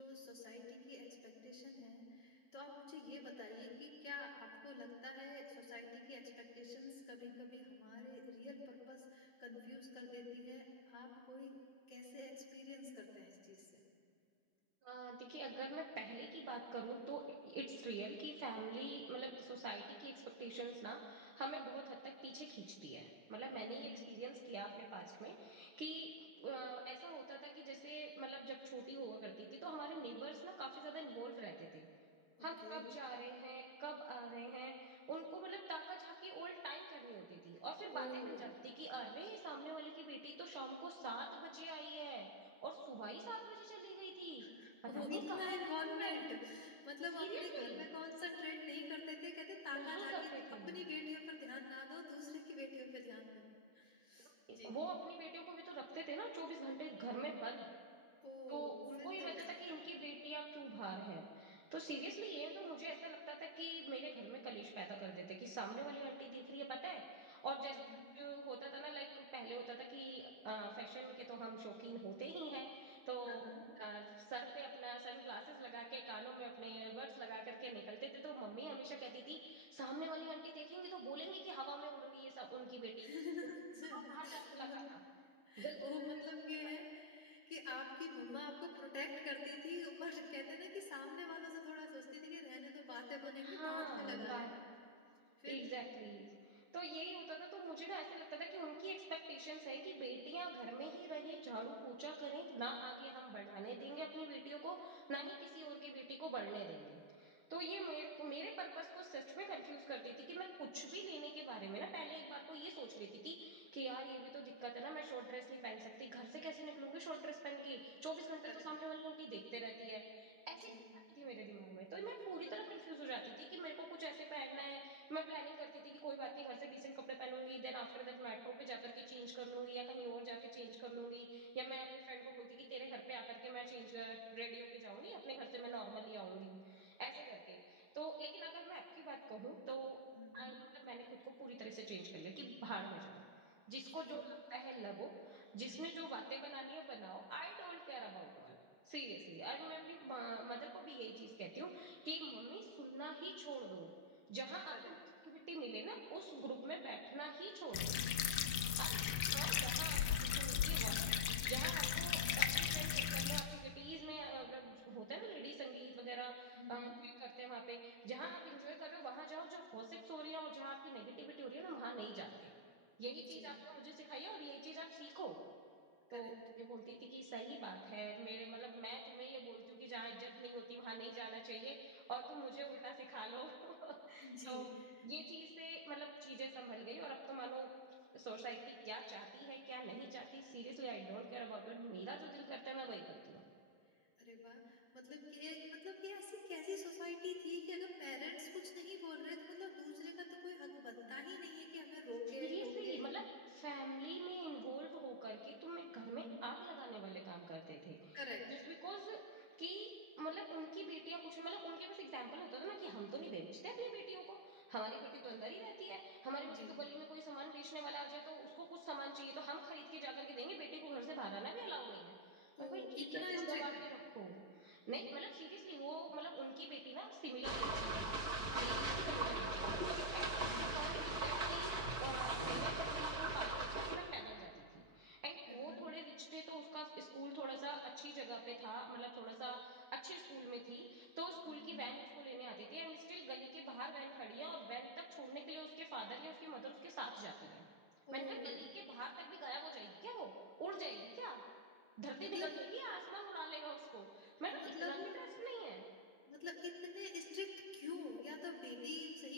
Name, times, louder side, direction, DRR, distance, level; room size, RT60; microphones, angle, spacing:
voice 1, 0.0-11.6 11.9-13.8 23.6-24.0 32.6-32.8 37.9-38.4 44.4-50.3 50.7-53.5 53.7-54.7 58.2-59.4 59.7-59.8 67.7-68.0 73.2-73.6 83.0-84.8 85.5-94.6 95.4-95.6 118.5-118.6 120.7-120.9 122.4-122.5 140.1-140.5 144.0-144.2 154.7-154.8 158.9-159.0 166.5-166.9 173.3-173.5 176.1-176.3 184.2-184.7 194.2-203.1 206.1-206.4 208.1-208.6 216.5-216.7 222.6-223.6 230.4-230.7 235.5-235.8 241.5-241.8 248.1-248.5 252.2-252.6 254.5-255.1 256.3-259.3, left 3 dB, 30° left, -5 dB, 4.1 m, -48 dB
voice 2, 14.8-26.1 26.4-31.9 32.4-44.4 44.8-46.2 47.2-47.8 49.7-50.8 54.2-57.7 58.5-67.8 68.1-83.1 83.4-83.5 83.9-85.0 85.6-85.8 86.6-86.7 93.4-94.5 95.4-120.7 121.1-140.0 140.3-148.6 148.8-153.9 154.3-155.0 155.2-158.0 158.8-172.5 173.0-175.4 176.1-184.7 185.0-187.7 188.1-193.4 202.4-203.2 203.5-208.2 208.5-228.1 228.5-247.6 248.1-250.3 250.6-251.4 252.0-255.9, right 3 dB, 55° right, 1 dB, 1.6 m, -47 dB
sound 1, 157.7-163.4, left 9 dB, 75° left, 1.7 m, -36 dB
sound 2, 227.4-234.0, right 2 dB, 35° right, 2.0 m, -39 dB
24.5 x 23.0 x 5.7 m, 2.5 s
omnidirectional pair, 4.0 m